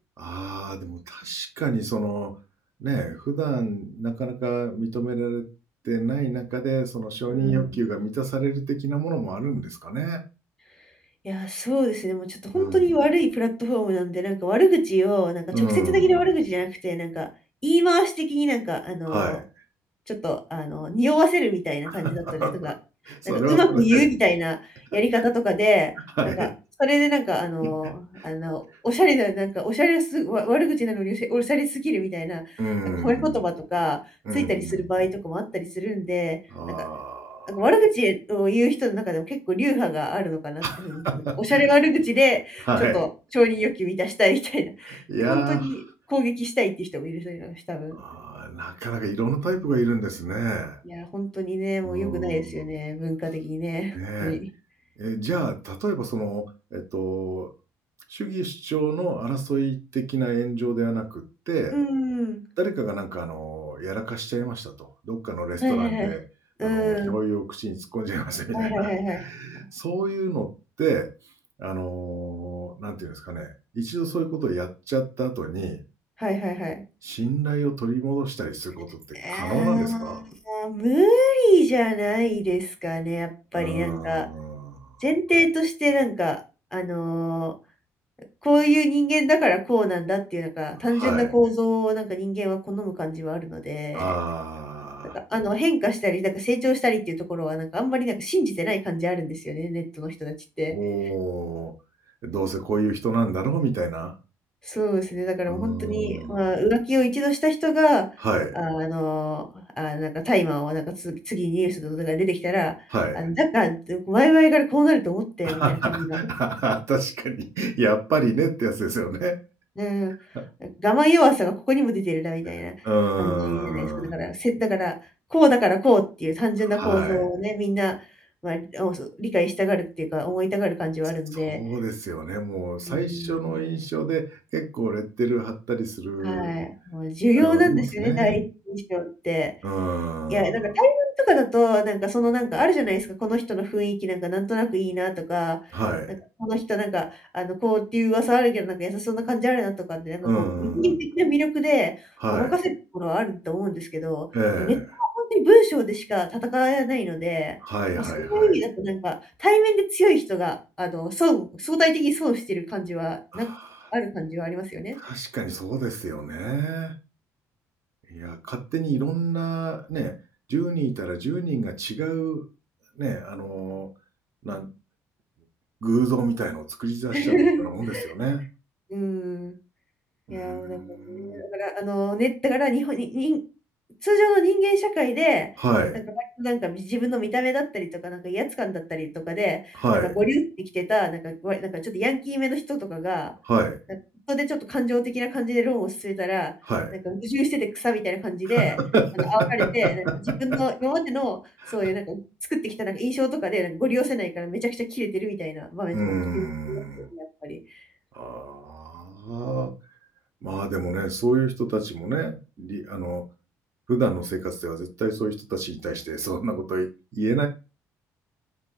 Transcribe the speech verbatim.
ああ、でも確かにその、ね、普段なかなか認められてない中で、その承認欲うん。求が満たされる的なものもあるんですかね？いや、そうですね、もうちょっとほんとにうん。悪いプラットフォームなんで、なんか悪口をなんかう直接的ん。な悪口じゃなくて、なんか言い回し的になんかあの、はい。ちょっとあの、匂わせるみたいな感じだったりとか、なんそれか上手く言うはそれでみたいなやり方とかで、なんか、はい。それでなんかあのあの、おしゃれななんかおしゃれすわ悪口なのにおしおしゃれすぎるみたいな、うなんか褒め言ん。葉とかうついたりするん。場合とかもあったりするんで、あなんかなんかあ。悪口を言う人の中でも結構流派があるのかなっていう風に、なんかおしゃれ悪口で、ちょっはい。と承認欲求満たしたいみたいな、いほんとや。に攻撃したいっていう人もいると思います、多分。ああ、なかなかいろんなタイプがいるんですね。いや、ほんとにね、うもう良くないですよーん。ね、文化的にね、ほんとねに。え。え、じゃあ、例えばその、えっと、主義主張の争い的な炎上ではなくっうて、ーん。誰かがなんかあの、やらかしちゃいましたと。どっかのレストはいはいはい。ランで、あの、うーん。醤油を口に突っ込んじゃいましたみはいはいたいな。はいはい。そういうのって、あの、なんて言うんですかね、一度そういうことをやっちゃった後にはいはいはい。信頼を取り戻したりすることって可能なんですか？ああ、無理じゃないですかね、やっうーぱりなんか、ん。前提としてなんか、あの、こういう人間だからこうなんだっていうなんか、単純なはい。構造をなんか人間は好む感じはあるので、なんかああ。あの、変化したり、なんか成長したりっていうところはなんかあんまりなんか信じてない感じあるんですよね、ネットの人たちって。おお、どうせこういう人なんだろうみたいな。そうですね、だかうーらもうほんとに、ん。まあ、浮気を一度した人が、はい。あの、あ、なんか大麻をなんかつ次ニュースとかが出てきたら、あの、はい。だからって前々からこうなると思ったよみたいな感じが確かに、やっぱりねってやつですよね。うん、我慢弱さがここにも出てるなみたいなう感じじゃないですか。だーん。から、せだから、こうだからこうっていう単純な構造はい。をね、みんな、まあ、おそ理解したがるっていうか、思いたがる感じはあるんで。そうですよね。もうう最初のーん。印象で結構レッテル貼ったりするはい、もう重要のがありますなんですよね、第ね。一印象って。ういや、なんかーん。対面とかだと、なんかそのなんかあるじゃないですか、この人の雰囲気なんかなんとなくいいなとか、なんかはい。この人なんか、あの、こうっていう噂あるけど、なんか優しそうな感じあるなとかって、なんかうこう、人間んうんうん。的な魅力でごまはい。かせるところはあると思うんですけど、えネットはえ。ほんとに文章でしか戦えないので、ま、そはいはいういう意味だはい。となんか、対面で強い人が、あの、損相対的に損してる感じは、なんある感じはありますよね。確かにそうですよね。いや、勝手にいろんなね、じゅうにんいたらじゅうにんが違うね、あの、なん偶像みたいのを作り出しちゃうみたいなもんですよね。うーん。いうーや、もうなんかね、ん。だからあの、ね、だからにほにに通常の人間社会で、はい。なんか割となんか自分の見た目だったりとか、なんか威圧感だったりとかで、なんかはい。ゴリ打ってきてた、なんかわなんかちょっとヤンキーめの人とかが、はい。なんそれでちょっと感情的な感じで論を進めたら、はい。なんか矛盾してて草みたいな感じで、あの、暴かれて、なんか自分の今までのそういうなんか作ってきたなんか印象とかで、なんかご利用せないからめちゃくちゃキレてるみたいな場面うーとかも時々ありますよん。ね、やっぱり。ああ。まあ、でもね、そういう人たちもね、りあの、普段の生活では絶対そういう人たちに対してそんなこと言えない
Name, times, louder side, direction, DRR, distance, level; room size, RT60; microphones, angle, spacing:
voice 1, 0.2-2.3 2.8-5.4 5.8-10.2 12.5-12.9 15.5-16.3 19.1-19.5 21.9-22.7 23.1-24.0 26.2-26.5 27.8-28.3 32.6-33.4 34.3-34.8 36.5-37.6 40.6-41.7 42.7-43.0 44.9-45.7 47.9-50.8 51.8-52.6 53.9-54.4 55.0-56.4 56.7-57.5 58.1-61.7 62.6-66.2 66.6-70.5 70.8-71.1 71.6-75.8 77.0-79.0 79.3-80.2 83.5-84.9 90.7-91.3 93.9-95.2 100.7-101.7 102.2-104.2 105.5-106.4 108.2-108.5 112.9-113.3 115.4-119.4 122.8-124.1 126.6-127.3 131.3-136.5 137.4-138.4 139.6-140.7 145.7-146.1 150.2-151.0 152.2-152.6 154.3-154.8 157.6-158.5 163.3-163.9 164.9-166.9 168.1-170.1 170.5-172.4 173.0-173.9 174.4-174.7 175.8-177.3 177.6-178.4 180.3-181.4 185.6-186.0 189.7-190.2 193.4-193.8 196.7-197.0 198.4-200.6 201.6-201.8 205.9-207.1 208.1-209.7 210.4-213.2 213.9-217.5, right 4 dB, 50° right, 5 dB, 0.6 m, -27 dB
voice 2, 7.3-7.8 11.2-17.3 17.6-19.4 20.1-22.7 23.3-25.9 26.4-26.5 26.8-32.4 33.0-34.0 34.3-36.4 37.5-42.7 42.9-43.1 43.3-45.0 45.3-45.8 46.1-48.0 50.8-54.4 61.7-62.4 65.6-66.1 66.6-67.1 68.5-69.2 76.2-76.7 79.1-80.1 80.5-84.3 85.0-86.4 86.7-87.5 88.4-94.1 95.3-100.7 104.7-108.0 108.5-112.7 113.1-116.2 119.8-120.1 120.6-122.7 123.2-124.9 125.3-127.9 128.4-131.6 132.9-133.6 136.2-138.4 138.7-139.5 140.3-145.6 146.4-151.9 152.3-154.3 154.6-157.5 158.3-159.1 159.4-163.5 163.9-165.0 177.1-178.1 178.9-179.6 180.3-183.4 184.0-185.5 186.4-190.4 190.7-193.3 194.3-196.5 197.0-198.7 199.3-199.9 200.4-201.4 201.7-202.2 202.6-206.8 207.1-207.6, equal, 10° left, 5 dB, 0.6 m, -23 dB
2.4 x 2.3 x 3.9 m, 0.30 s
cardioid pair, 110°, 6 cm